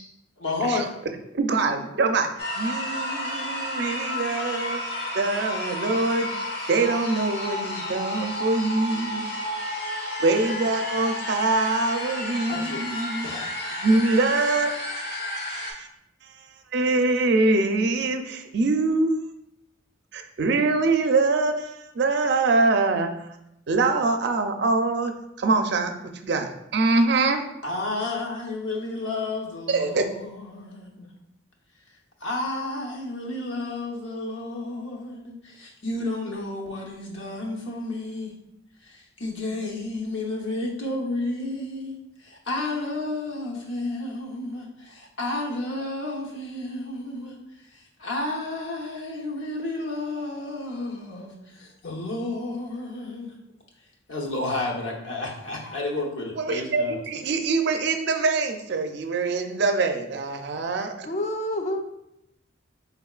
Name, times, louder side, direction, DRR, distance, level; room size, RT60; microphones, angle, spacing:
voice 1, 0.4-0.8 12.5-12.8 13.2-13.5 27.6-31.1 32.2-38.3 38.8-47.4 47.7-53.3 54.1-57.0, left 2 dB, 85° left, -1 dB, 0.9 m, -31 dB
voice 2, 1.3-2.3 2.6-4.8 5.1-6.3 6.7-9.2 10.2-13.3 13.8-15.9 16.7-19.1 20.1-23.1 23.7-25.1 25.4-25.9 26.2-27.4 29.7-30.0 56.4-61.1, right 3 dB, 60° right, 6 dB, 0.4 m, -24 dB
sound 1, 2.4-15.7, left 1 dB, 55° left, 0.8 m, -31 dB
voice 3, 61.1-61.8, left 1 dB, 35° left, 5 dB, 0.4 m, -28 dB
4.4 x 3.5 x 2.4 m, 0.82 s
head